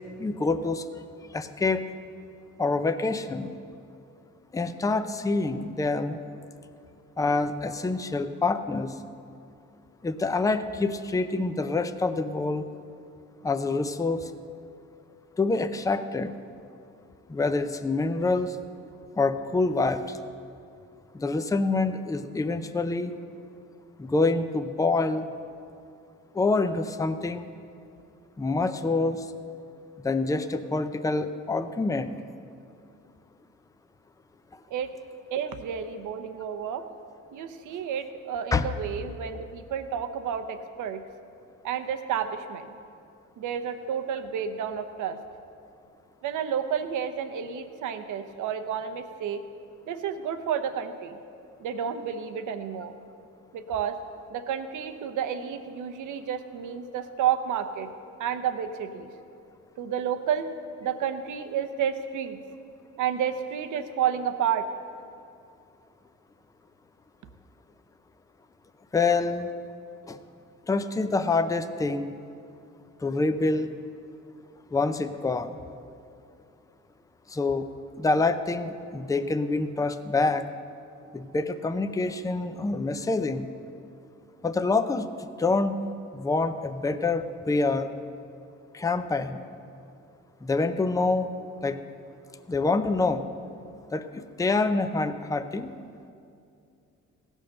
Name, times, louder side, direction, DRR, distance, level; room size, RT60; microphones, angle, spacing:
voice 1, 0.2-0.8 1.3-1.9 2.6-3.5 4.5-6.2 7.2-9.0 10.0-12.7 13.4-14.3 15.4-16.4 17.3-18.6 19.2-20.2 21.1-23.1 24.0-25.3 26.3-27.5 28.4-29.3 30.0-32.1 38.5-38.7 68.9-69.5 70.1-70.2 70.7-72.1 73.0-73.7 74.7-75.6 77.3-77.7 78.0-80.5 81.1-83.5 84.4-85.1 85.4-85.8 86.1-87.9 88.7-89.4 90.4-91.3 91.6-91.8 92.5-93.3 93.9-95.7, left 3 dB, 10° left, 10 dB, 0.5 m, -26 dB
voice 2, 35.3-36.8 37.3-41.0 41.6-42.7 43.4-45.2 46.2-49.4 49.9-51.2 51.6-52.9 53.5-54.0 54.3-57.9 58.2-59.1 59.8-60.5 60.8-62.4 63.0-64.7, right 8 dB, 80° right, 9 dB, 0.9 m, -30 dB
16.5 x 6.4 x 6.5 m, 2.5 s
cardioid pair, 90°, 30 cm